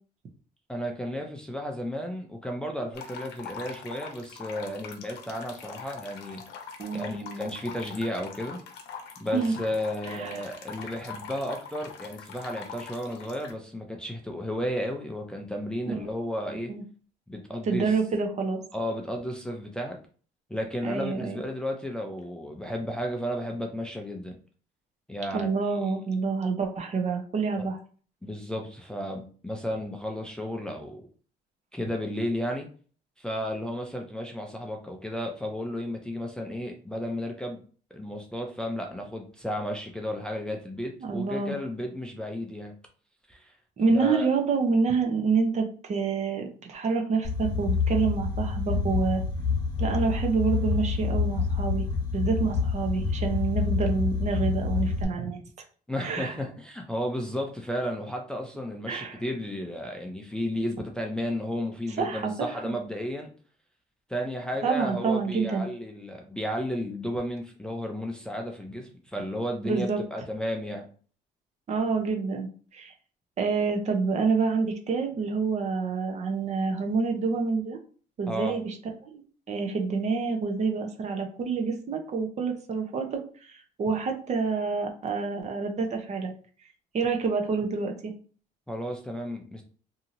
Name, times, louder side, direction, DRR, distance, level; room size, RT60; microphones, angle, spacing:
voice 1, 0.7-6.4 6.9-8.6 9.2-16.7 17.3-17.9 18.7-20.0 20.5-24.4 25.1-25.5 25.8-25.9 27.6-27.7 28.2-31.0 31.7-32.7 33.2-37.6 37.9-42.7 43.3-43.5 43.9-44.3 55.9-63.3 64.1-70.9 78.3-78.6 88.7-89.6, equal, 5° left, 2 dB, 0.4 m, -33 dB
sound 1, 2.9-13.5, left 6 dB, 80° left, 0.6 m, -43 dB
voice 2, 6.8-7.5 9.3-9.5 10.1-10.5 15.8-16.1 16.7-16.8 17.6-18.6 20.8-21.4 25.3-27.8 41.0-41.5 43.8-49.2 49.8-51.8 52.1-55.4 56.0-56.4 58.9-59.2 62.0-62.7 64.6-65.6 69.6-70.0 71.7-72.9 73.4-77.8 78.2-78.8 79.0-79.2 79.5-86.3 86.9-88.1, right 4 dB, 40° right, 3 dB, 0.7 m, -27 dB
sound 2, 47.2-55.0, left 4 dB, 25° left, 1.1 m, -27 dB
2.8 x 2.7 x 2.5 m, 0.41 s
cardioid pair, 110°, 17 cm